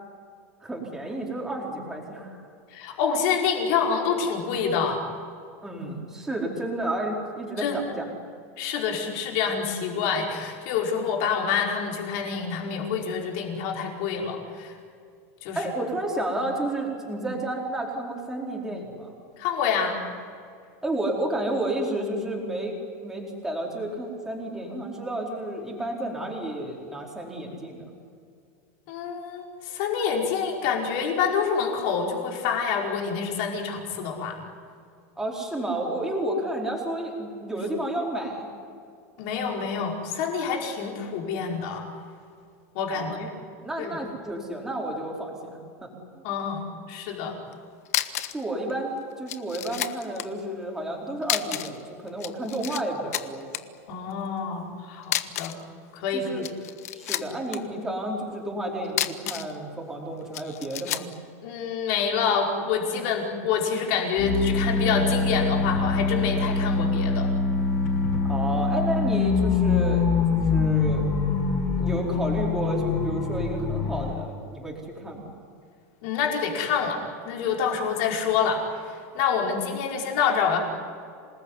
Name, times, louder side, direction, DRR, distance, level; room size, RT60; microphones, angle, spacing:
voice 1, 0.6-2.4 5.6-8.1 15.5-19.1 20.8-22.8 23.0-27.8 35.2-38.5 42.9-43.3 43.6-45.9 46.1-46.2 48.3-53.5 56.1-56.5 56.9-61.1 68.3-71.0 71.8-75.3, right 1 dB, 5° right, -2 dB, 4.6 m, -31 dB
voice 2, 2.7-5.0 7.6-8.0 8.6-14.7 15.4-15.6 19.4-20.0 28.9-34.4 39.2-41.8 42.7-43.3 43.8-44.0 46.2-47.4 53.9-55.6 55.9-56.5 61.4-67.3 76.0-80.6, left 6 dB, 50° left, 0 dB, 5.2 m, -27 dB
sound 1, 47.5-47.6 47.9-48.4 48.7-48.8 49.3-50.3 51.2-51.8 52.1-52.8 53.1-53.6 55.0-55.6 56.3-57.6 58.8-59.5 60.3-61.1, left 13 dB, 90° left, 1.4 m, -30 dB
sound 2, 64.2-74.1, left 4 dB, 25° left, 7.0 m, -24 dB
27.0 x 20.0 x 9.9 m, 2.3 s
supercardioid pair, 165°, 8 cm